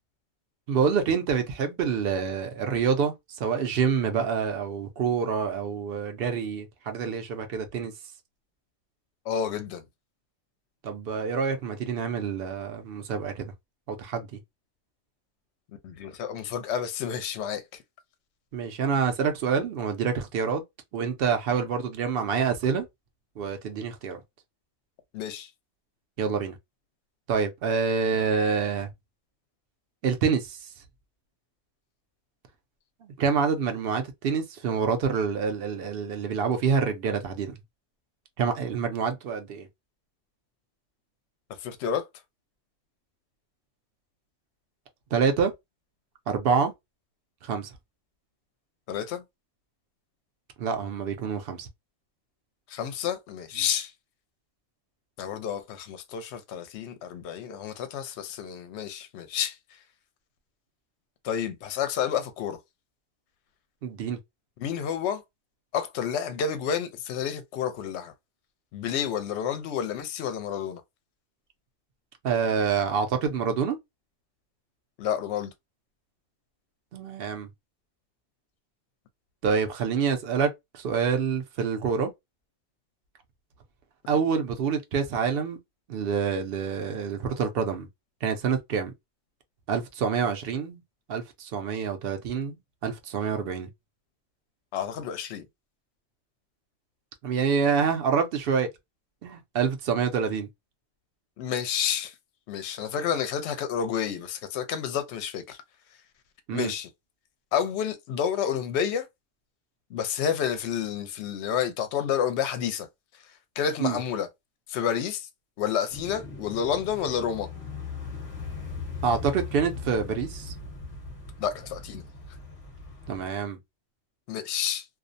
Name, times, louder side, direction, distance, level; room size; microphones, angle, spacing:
voice 1, 0.7-3.1 3.4-7.9 10.8-13.5 13.9-14.4 18.5-20.6 20.9-22.9 23.4-24.2 26.2-26.5 27.3-28.9 30.0-30.6 33.2-37.5 38.4-39.7 45.1-45.5 46.3-46.7 47.4-47.7 50.6-51.7 63.8-64.2 72.2-73.8 76.9-77.5 79.4-82.1 84.1-85.6 85.9-87.9 88.2-88.9 89.7-90.8 91.1-92.6 92.8-93.7 97.2-98.7 99.2-100.5 106.5-106.7 113.8-114.0 119.0-120.5 123.1-123.6, right 6 dB, 65° right, 0.7 m, -27 dB
voice 2, 9.3-9.8 15.8-17.6 25.1-25.5 41.6-42.0 48.9-49.2 52.7-53.9 55.2-59.6 61.2-62.6 64.6-65.2 65.7-68.1 68.7-70.8 75.0-75.5 94.7-95.5 101.4-102.1 102.5-105.6 106.5-106.9 107.5-109.1 109.9-112.9 113.6-114.3 114.7-115.3 115.6-117.5 121.4-122.0 124.3-124.9, left 8 dB, 75° left, 0.8 m, -30 dB
sound 1, 115.9-123.3, left 4 dB, 35° left, 0.7 m, -39 dB
2.4 x 2.0 x 2.5 m
omnidirectional pair, 1.2 m